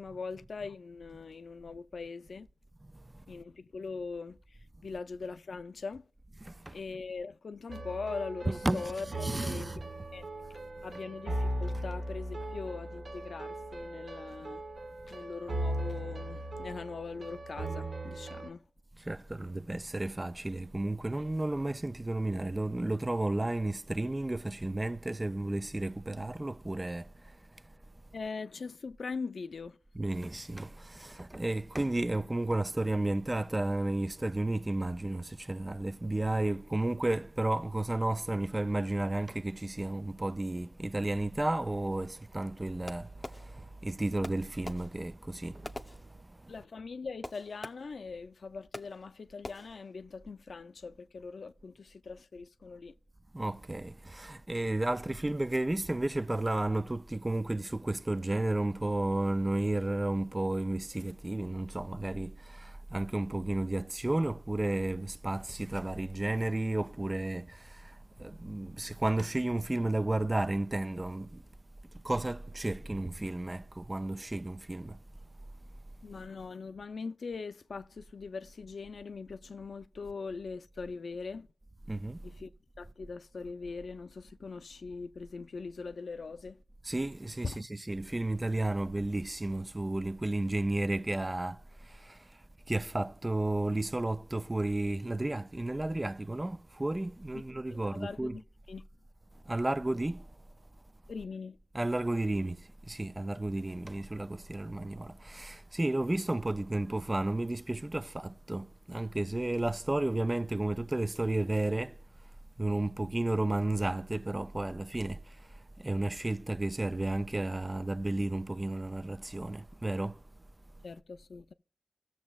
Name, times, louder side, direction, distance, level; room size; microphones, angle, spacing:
voice 1, 0.0-2.5 3.3-4.4 4.8-6.0 6.7-9.7 10.1-10.3 10.8-14.6 15.1-18.6 28.1-29.8 46.5-52.9 76.0-81.5 82.2-82.5 82.8-86.6 87.4-87.6 97.8-98.4 98.7-98.8 101.1-101.6 120.8-121.5, left 4 dB, 80° left, 0.5 m, -41 dB
sound 1, 7.7-18.5, right 1 dB, 65° right, 1.6 m, -38 dB
voice 2, 8.5-8.9 9.2-9.8 19.1-27.1 30.0-43.1 43.8-45.6 53.3-67.6 68.2-71.3 72.0-75.0 81.9-82.2 86.9-87.5 87.9-91.6 92.7-98.4 99.5-100.2 101.7-102.6 102.9-111.9 112.6-115.2 115.8-120.1, right 2 dB, 20° right, 0.3 m, -32 dB
Fireworks, 42.9-43.9 44.2-46.6 47.2-48.1 48.7-49.2 49.4-49.9, left 1 dB, 20° left, 0.6 m, -46 dB
15.5 x 7.1 x 2.4 m
wide cardioid pair, 85°, 0 cm